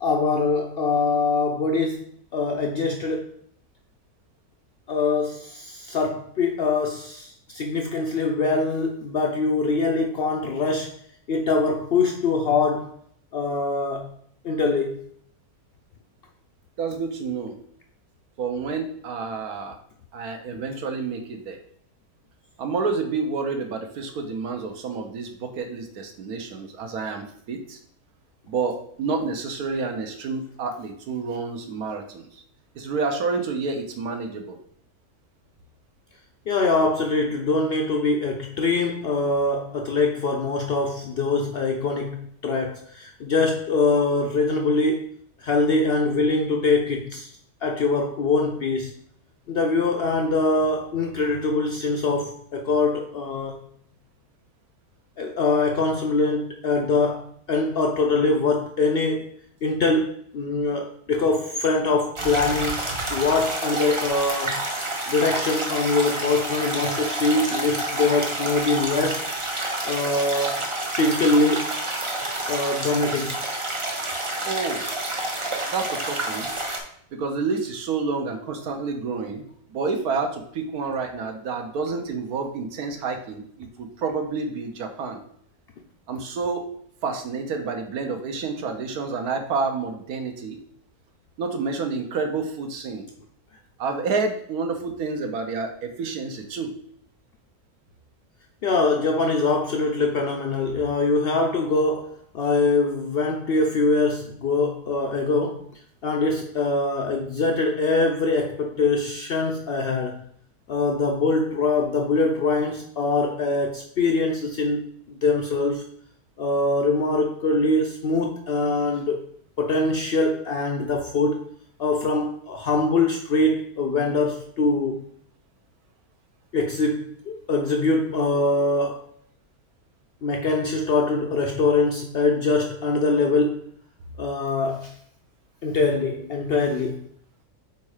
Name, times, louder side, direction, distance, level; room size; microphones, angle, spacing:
voice 1, 0.0-3.3 4.9-10.9 11.3-12.9 13.3-14.1 14.4-15.0 20.5-20.6 36.5-45.0 45.4-47.3 47.6-48.9 49.5-53.6 55.2-59.3 59.6-62.8 63.1-64.6 65.1-69.3 69.8-70.6 71.0-71.7 72.5-73.4 98.6-105.6 106.0-110.3 110.7-115.8 116.4-119.2 119.6-121.4 121.8-125.0 126.5-129.1 130.2-133.6 134.2-135.0 135.6-137.1, left 3 dB, 85° left, 0.5 m, -23 dB
voice 2, 16.8-17.5 18.4-19.8 20.1-21.6 22.6-27.8 28.5-32.4 32.7-34.6 74.4-74.8 75.7-76.5 77.1-79.4 79.7-85.2 86.1-86.7 87.0-90.6 91.4-93.1 93.8-96.7, right 4 dB, 70° right, 1.3 m, -29 dB
sound 1, 62.2-76.8, right 2 dB, 25° right, 0.7 m, -29 dB
4.6 x 4.3 x 4.8 m
omnidirectional pair, 1.7 m